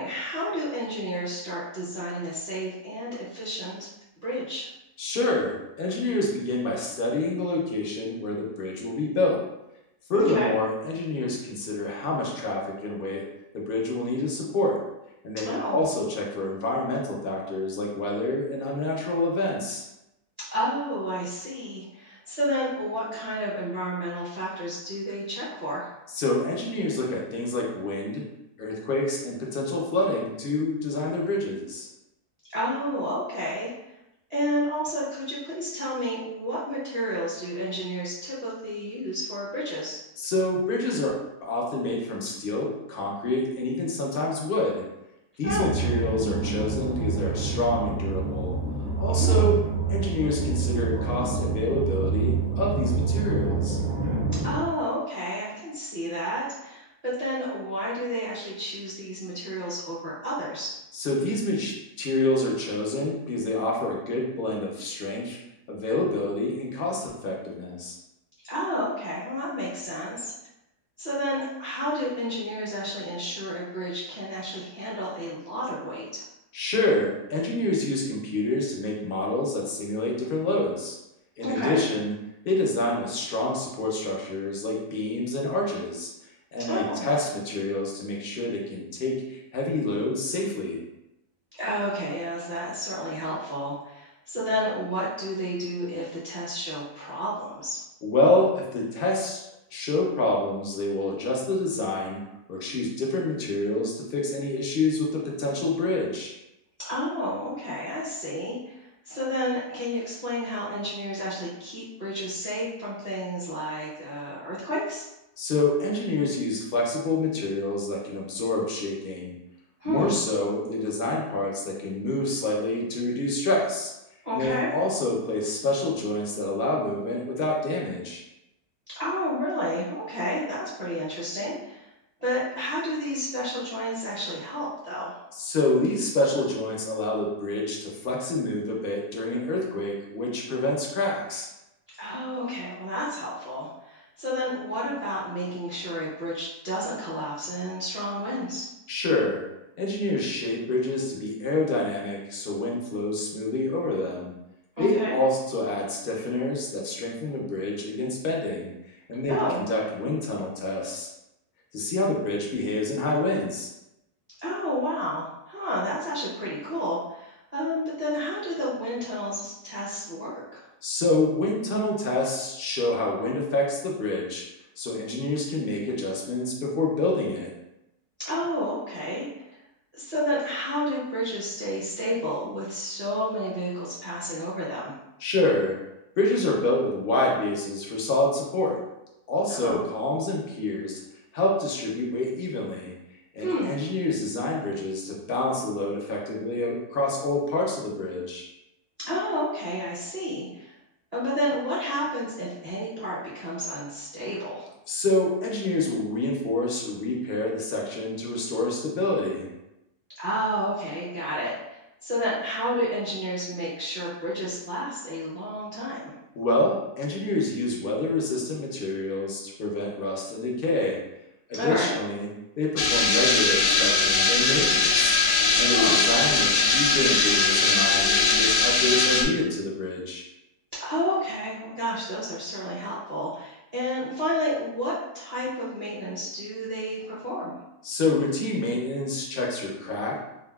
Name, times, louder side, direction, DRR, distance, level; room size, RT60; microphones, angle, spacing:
voice 1, 0.0-3.9 4.2-4.7 10.1-10.5 15.4-15.8 20.4-25.9 32.5-33.7 34.3-40.0 45.4-45.7 49.1-49.5 54.3-60.8 68.5-70.3 71.0-76.3 81.4-81.8 86.7-87.1 91.6-97.8 106.8-115.0 119.8-120.2 124.2-124.7 128.9-131.9 132.2-135.2 142.0-148.7 154.8-155.2 159.3-159.6 164.4-170.6 178.2-179.5 179.9-184.9 189.5-189.8 193.4-193.7 199.0-200.7 201.1-204.7 210.2-216.1 221.5-222.0 225.6-226.0 230.7-237.5, equal, 45° right, -9 dB, 0.5 m, -31 dB
voice 2, 5.0-9.4 10.1-13.2 13.5-14.8 15.2-19.8 26.1-28.2 28.6-31.9 40.2-41.1 41.4-44.8 45.4-48.6 49.0-49.6 49.9-53.8 60.9-61.7 62.0-65.4 65.7-68.0 76.5-81.0 81.4-82.1 82.4-86.1 86.5-90.8 98.0-99.5 99.7-102.2 102.5-106.3 115.4-119.3 119.8-123.9 124.3-128.2 135.3-141.5 148.9-149.5 149.8-154.3 154.8-158.7 159.1-161.1 161.7-163.7 170.8-174.5 174.8-177.5 185.2-185.8 186.2-188.8 189.3-191.0 191.3-192.9 193.3-198.4 204.9-209.5 216.4-221.0 221.5-222.3 222.6-225.2 225.6-230.2 237.8-240.2, left 2 dB, 70° left, -2 dB, 0.5 m, -27 dB
sound 1, 45.4-54.6, right 5 dB, 70° right, 1.0 m, -27 dB
sound 2, 222.8-229.2, left 4 dB, 90° left, 1.1 m, -21 dB
3.7 x 2.1 x 2.2 m, 0.88 s
omnidirectional pair, 1.7 m